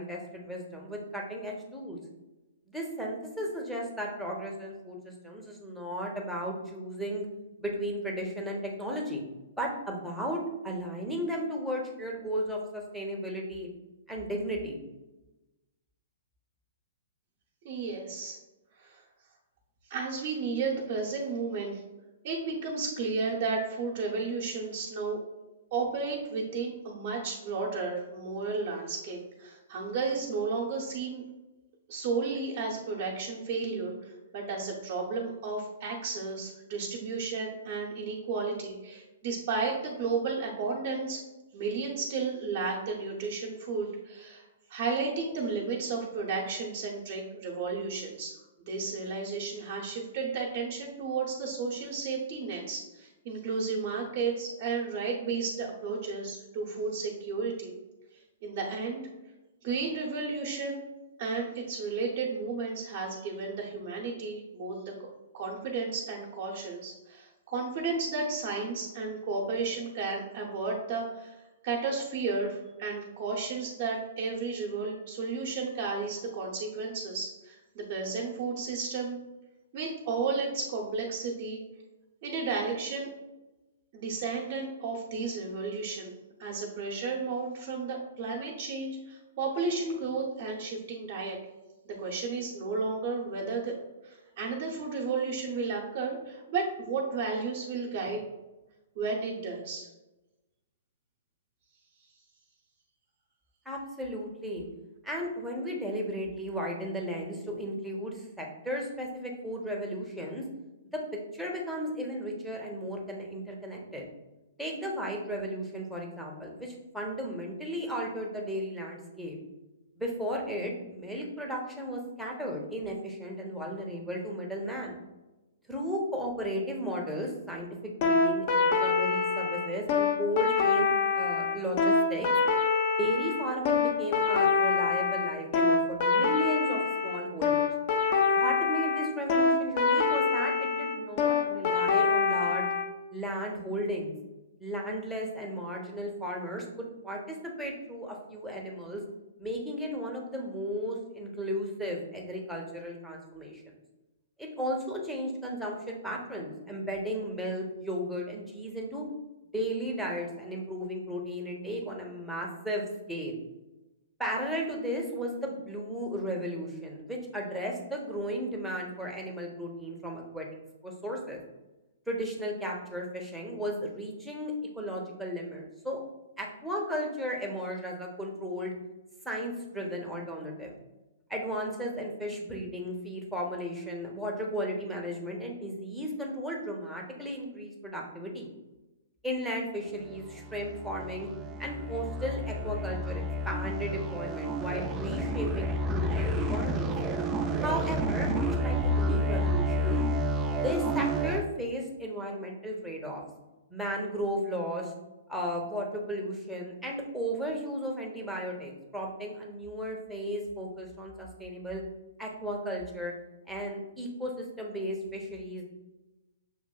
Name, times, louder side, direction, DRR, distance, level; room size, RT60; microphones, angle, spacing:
voice 1, 0.0-2.0 2.7-7.3 7.6-9.2 9.6-13.7 14.1-14.8 103.7-104.6 105.0-110.4 110.9-111.0 111.3-114.1 114.6-119.4 120.0-124.9 125.7-132.3 133.0-137.7 138.3-142.7 143.1-144.1 144.6-149.0 149.4-153.7 154.4-159.0 159.5-163.4 164.2-170.4 170.8-171.4 172.1-176.0 176.4-178.7 179.2-180.7 181.3-188.5 189.2-191.3 191.6-196.9 197.6-200.0 200.5-203.2 203.7-204.9 205.3-211.8 212.2-213.1 213.5-215.6, equal, ahead, -2 dB, 0.8 m, -35 dB
voice 2, 17.6-18.4 18.8-19.0 19.9-21.8 22.2-25.2 25.7-31.2 31.9-41.3 41.5-44.4 44.7-57.7 58.1-59.1 59.6-60.8 61.2-64.9 65.3-71.3 71.6-79.2 79.7-81.6 82.2-83.1 83.9-86.1 86.4-91.4 91.8-93.8 94.0-98.2 99.0-99.9, right 4 dB, 40° right, -3 dB, 0.8 m, -33 dB
sound 1, 128.0-142.9, left 4 dB, 40° left, 0.6 m, -25 dB
sound 2, 190.0-201.4, right 1 dB, 20° right, 0.3 m, -30 dB
6.4 x 2.9 x 2.2 m, 1.0 s
figure-of-eight pair, 115°, 0 cm